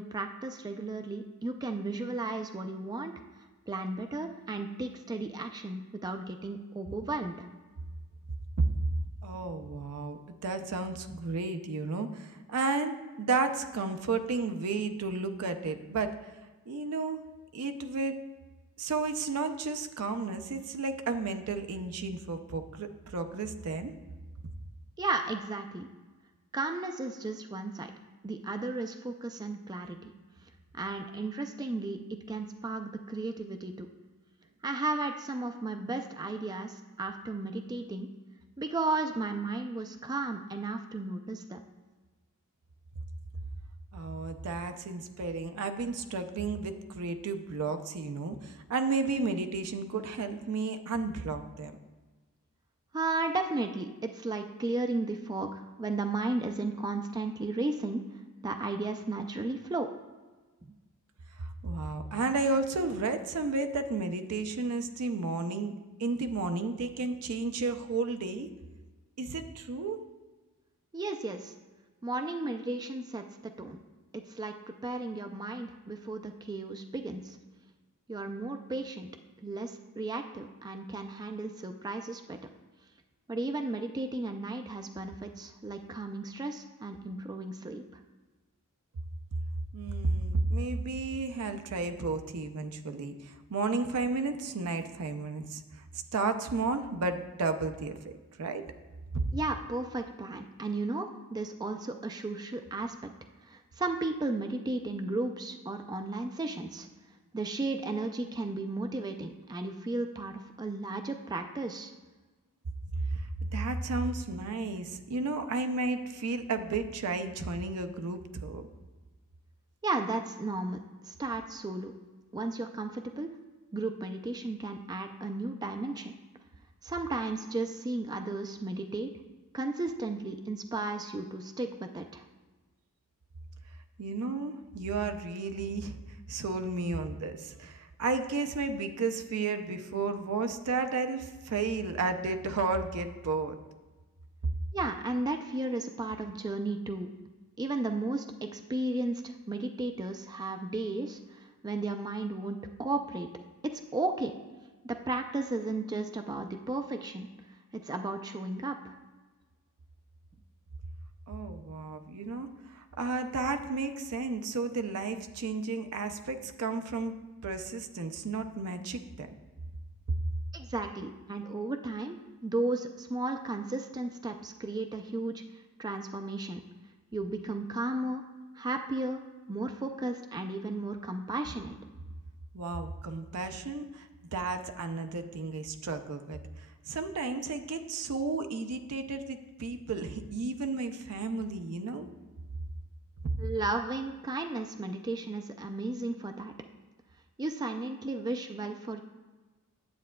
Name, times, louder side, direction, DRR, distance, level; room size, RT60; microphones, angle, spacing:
voice 1, 0.0-3.1 3.7-7.5 25.0-25.9 26.5-27.9 28.2-30.1 30.7-32.0 32.3-33.9 34.6-38.1 38.6-41.6 52.9-58.0 58.4-59.9 60.6-60.8 70.9-71.5 72.0-73.8 74.1-77.4 78.1-79.1 79.4-82.4 83.3-87.8 99.3-103.1 103.4-106.9 107.3-111.9 119.8-121.9 122.3-123.3 123.7-126.1 126.8-129.1 129.5-132.2 144.7-147.1 147.6-153.3 153.6-154.3 154.8-157.3 157.7-159.0 170.5-176.6 177.1-178.2 178.5-179.2 179.5-181.9 193.4-196.5 197.4-199.0, right 2 dB, 20° right, 6 dB, 0.3 m, -34 dB
voice 2, 9.2-16.2 16.7-17.2 17.5-18.2 18.8-23.9 43.9-51.7 61.4-65.7 66.0-68.5 69.2-70.0 89.7-95.6 96.1-98.7 99.1-99.2 112.9-118.7 134.0-136.0 136.3-143.6 161.3-167.2 167.4-169.3 182.5-186.4 186.9-192.1, right 3 dB, 80° right, 8 dB, 0.5 m, -33 dB
9.5 x 8.3 x 2.2 m, 1.3 s
head